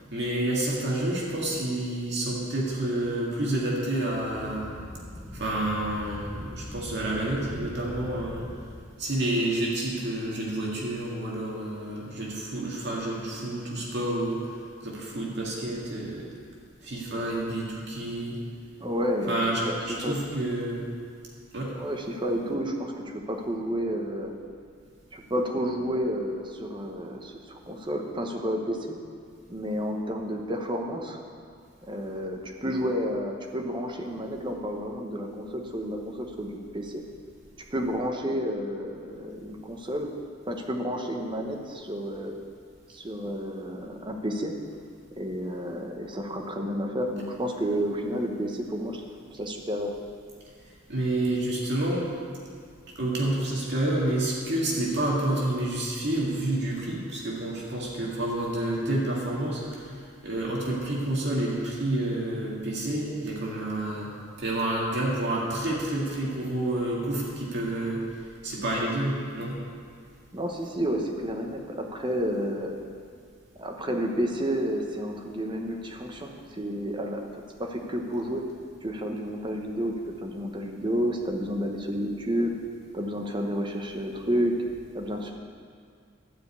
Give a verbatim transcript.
Mais il y a certains jeux, je pense, qui sont peut-être euh, plus adaptés à. Enfin, je pense à la manette, notamment. Euh, tu sais, les jeux type euh, jeux de voiture ou alors euh, jeux de foot, enfin, jeux de foot ou sport, par exemple foot, basket, euh, FIFA, N B A, deux K. Ouais, enfin, je, je trouve que. Ouais. ouais, FIFA et tout, je pense que tu peux pas trop jouer. Euh, tu peux pas trop jouer euh, sur, euh, sur, sur console, enfin sur euh, P C. Mais en termes de performance, euh, tu peux jouer, euh, tu peux brancher une manette, là on parle vraiment de la console, soit de la console, soit du P C. Tu peux brancher euh, une console, enfin tu peux brancher une manette sur, euh, sur euh, un P C et, euh, et ça fera très bien l'affaire. Donc je pense qu'au final le P C pour moi je trouve ça supérieur. Mais justement, aucun trouve ça supérieur, mais est-ce que ce n'est pas un peu entre guillemets justifié au vu du prix? Parce que bon, je pense que pour avoir de telles performances, euh, entre le prix console et le prix euh, P C, il y a quand même un, peut y avoir un gap pour un très très très gros euh, gouffre qui peut euh, séparer les deux, non? Non, si, si, ouais, c'est clair et net. Après, euh, après le P C, c'est entre guillemets multifonction. C'est pas fait que pour jouer. Tu veux faire du montage vidéo, tu peux faire du montage vidéo. Si tu as besoin d'aller sur YouTube, tu as besoin de faire des recherches sur le truc, tu as besoin de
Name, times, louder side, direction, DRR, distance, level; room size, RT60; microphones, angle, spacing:
voice 1, 0.1-4.7 5.3-8.5 9.0-14.5 14.8-16.3 16.8-18.4 19.3-20.9 21.5-21.7 50.9-52.1 53.0-64.1 64.4-68.0 68.4-69.6, right 1 dB, 60° right, -4 dB, 2.0 m, -29 dB
sound 1, 4.1-8.9, left 1 dB, 25° left, 0.8 m, -41 dB
voice 2, 18.8-19.4 19.7-20.2 21.7-24.3 25.1-29.0 29.5-31.2 31.9-37.0 37.7-40.1 40.5-42.4 42.9-44.6 45.2-49.9 70.3-72.8 73.6-77.3 77.6-78.4 78.8-79.9 80.2-82.5 82.9-84.5 84.9-85.3, equal, 25° right, 2 dB, 1.0 m, -30 dB
12.0 x 5.1 x 8.3 m, 2.1 s
head